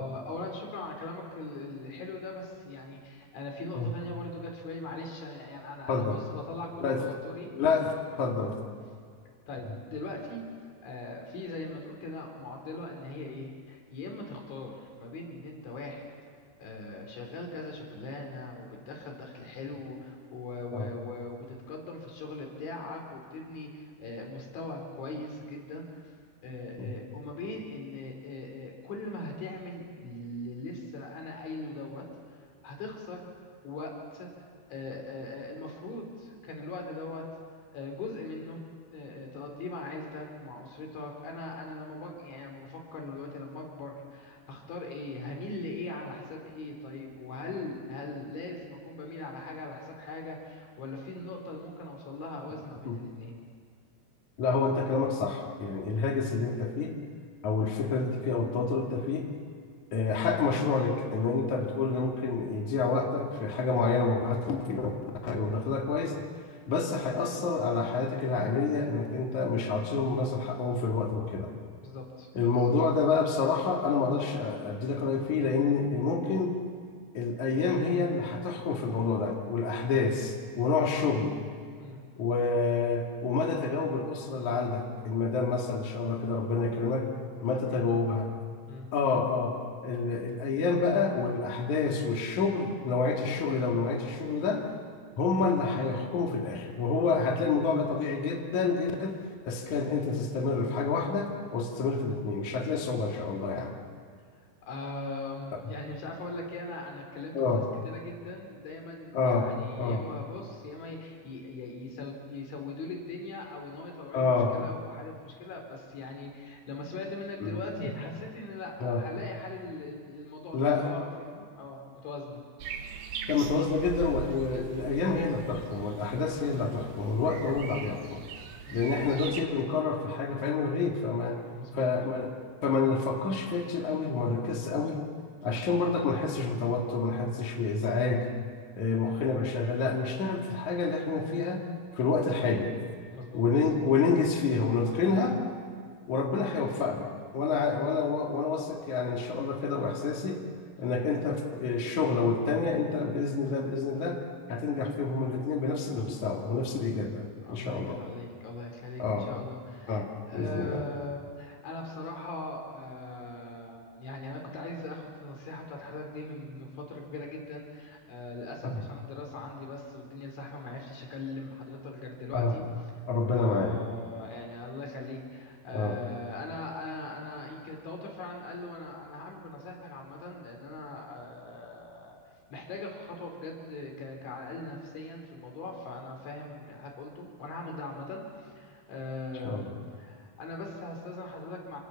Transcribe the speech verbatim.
اولا شكرا على كلامك ال- الحلو ده، بس يعني انا في نقطة مم. تانية برضو جت في بالي، معلش انا يعني انا انا اتفضل. بص بطلع كل لا اس- توتري. لا اتفضل. طيب دلوقتي آه في زي ما تقول كده معضلة، ان هي ايه، يا اما تختار ما بين ان انت واحد آه شغال كذا شغلانة وبتدخل دخل حلو و و اه. و وبتتقدم في الشغل بتاعك وبتبني آه مستوى كويس جدا، مم. آه، آه، وما بين ان آه، آه، كل ما هتعمل اللي لسه انا قايله دوت هتخسر وقت. آه، آه، آه، المفروض كان الوقت دوت آه، جزء منه آه، آه، تقضيه مع عيلتك مع اسرتك. انا انا لما بج... يعني لما بفكر دلوقتي لما اكبر هختار ايه، هميل لايه على حساب ايه؟ طيب وهل هل لازم اكون بميل على حاجة على حساب حاجة، ولا في النقطة اللي ممكن اوصل لها اوازن ما بين الاتنين؟ لا، هو انت كلامك صح، يعني الهاجس اللي انت فيه او الفكره اللي انت فيها او التوتر اللي انت فيه آه، حق مشروع لك ان انت بتقول ان ممكن يضيع وقتك في حاجه معينه مباحات ممكن حاجه ودخلها كويس، بس هيأثر على حياتك العائليه انك انت مش هتعطيهم مثلا حقهم في الوقت وكده. بالظبط. الموضوع ده بقى بصراحه انا ما اقدرش ادي لك رايي فيه، لان ممكن الايام هي اللي هتحكم في الموضوع ده، والاحداث ونوع الشغل مم. و... ومدى تجاوب الاسره اللي عندك، المدام مثلا ان شاء الله كده ربنا يكرمك، مدى تجاوبها. مم. اه اه ال- الايام بقى والاحداث والشغل ونوعيه الشغل ده ونوعيه الشغل ده هم اللي هيحكموا في الاخر. وهو هتلاقي الموضوع ده طبيعي جدا جدا، بس كان انت تستمر في حاجه واحده او تستمر في الاثنين، مش هتلاقي صعوبه ان شاء الله يعني. أم يعني مش عارف اقول لك ايه، انا انا اتكلمت مع ناس اه كتيره جدا دايما، اه يعني يا اه اما بص يا اما ي- ي- يسود يسودوا لي الدنيا، او ان هو يطلعوا لي اه مشكله وحل المشكله. بس يعني لما سمعت منك م- دلوقتي حسيت ان لا، اه هلاقي حل لل- للموضوع ده، اللي لا، هو فاهم، اه متوازنه. كان متوازنه جدا و- والايام هي اللي هتحكم والاحداث هي اللي هتحكم والوقت هو اللي هيحكم، لان احنا دلوقتي بنقرر في حاجه في علم الغيب، فما مظبوط. فما فما نفكرش فيها كتير قوي وما نركزش قوي، عشان برضك ما نحسش بتوتر، ما نحسش بازعاج، آه، مخنا يبقى شغال. لا، نشتغل في الحاجه اللي احنا فيها في الوقت الحالي مظبوط. ونن- وننجز فيها ونتقنها، وربنا هيوفقنا. وانا ع- وانا وانا واثق يعني ان شاء الله كده، واحساسي انك انت في الشغله والتانيه انت باذن الله باذن الله هتنجح فيهم هما الاثنين بنفس المستوى ونفس الاجابه ان الله شاء الله. يخليك، الله يخليك ان شاء اه الله. اه باذن الله. أه انا بصراحه أه يعني انا كنت عايز اخد النصيحه بتاعت حضرتك دي من من فتره كبيره جدا. أه للاسف اه عشان الدراسه عندي بس والدنيا زحمه ما عرفتش اكلم حضرتك غير دلوقتي. اه ربنا معاك. فيعني الله يخليك. اه أه انا انا انا يمكن التوتر فعلا قال له، انا انا هعمل بنصيحتك عامه، لان انا أه محتاج اخد خطوه بجد ك- كعلى الاقل نفسيا في الموضوع. فانا فاهم اللي حضرتك قلته وانا هعمل ده عامه. ان شاء الله. أم، انا بس هستأذن حضرتك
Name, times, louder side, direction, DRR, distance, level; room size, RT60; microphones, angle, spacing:
voice 1, 0.0-8.2 9.5-10.4 10.8-16.1 16.6-26.0 26.4-34.3 34.7-37.2 37.7-38.6 38.9-53.3 71.8-72.6 81.8-82.0 87.3-87.8 88.7-88.9 104.7-122.4 127.5-127.6 128.7-128.9 131.6-131.9 143.1-143.4 147.5-147.7 150.8-150.9 157.4-160.0 160.3-172.6 173.4-182.2 182.5-189.7 190.0-191.8, left 2 dB, 75° left, 2 dB, 6.5 m, -40 dB
voice 2, 7.5-7.9 8.2-8.6 20.7-20.9 26.8-26.9 52.8-53.0 54.4-57.0 57.4-59.3 59.9-66.2 66.7-71.5 72.3-76.6 77.1-81.4 82.2-87.1 87.4-88.3 88.9-94.6 95.2-99.2 99.4-103.7 107.3-107.6 109.1-109.5 109.8-110.0 114.1-114.5 117.4-117.9 118.8-119.0 120.5-120.8 123.3-128.2 128.7-131.4 131.7-135.1 135.4-138.3 138.8-141.6 141.9-142.7 143.3-145.4 146.1-147.1 147.3-150.4 150.8-154.2 154.5-158.0 159.0-159.3 159.9-160.8 168.7-168.8 172.3-172.5 173.1-173.7 175.7-176.0 189.4-189.7, left 4 dB, 45° left, 1 dB, 3.3 m, -28 dB
sound 1, 122.6-129.4, right 7 dB, 65° right, 3.3 m, -40 dB
29.0 x 26.5 x 7.2 m, 2.1 s
omnidirectional pair, 5.4 m